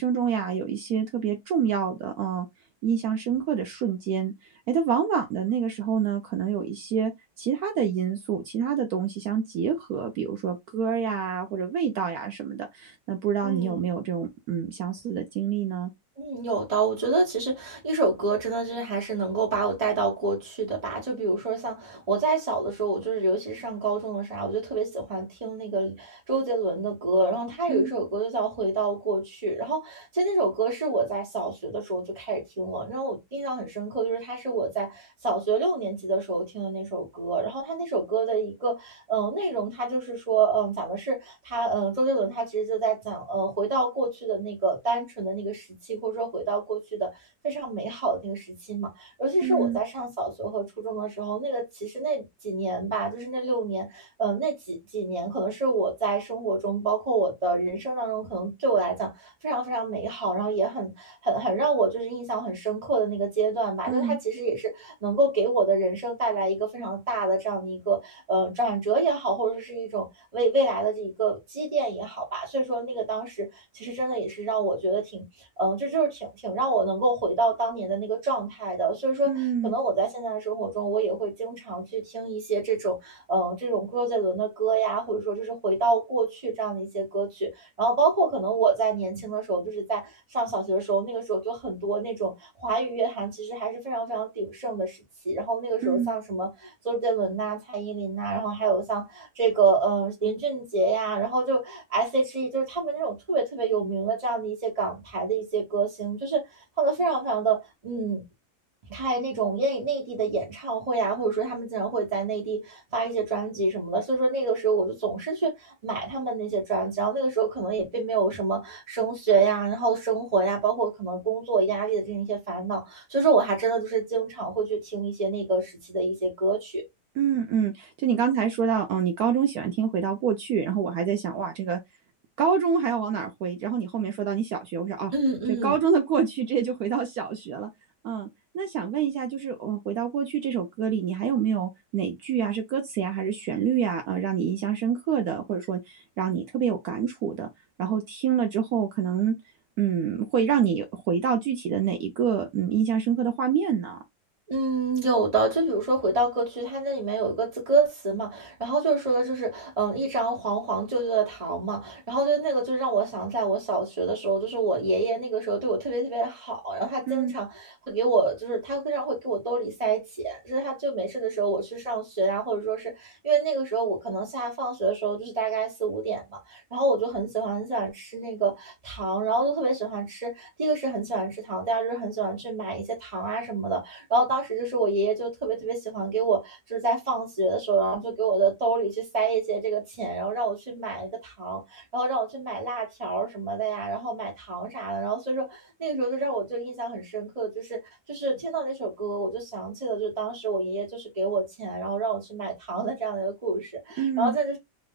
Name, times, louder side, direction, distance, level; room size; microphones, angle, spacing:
voice 1, 0.0-2.5 2.8-4.3 4.7-7.1 7.4-15.9 27.7-27.9 49.4-49.8 63.9-64.2 79.3-79.7 95.8-96.1 127.2-131.8 132.4-135.1 135.5-137.7 138.0-138.3 138.5-147.5 147.8-149.3 149.8-154.0 167.1-167.3 204.0-204.3, right 7 dB, 70° right, 0.9 m, -26 dB
voice 2, 13.4-13.8 16.2-47.1 47.4-70.0 70.3-79.3 79.6-95.0 95.2-108.2 108.9-126.8 135.1-135.8 154.5-197.8 198.1-204.6, right 3 dB, 30° right, 0.6 m, -27 dB
3.1 x 2.0 x 3.5 m
omnidirectional pair, 1.9 m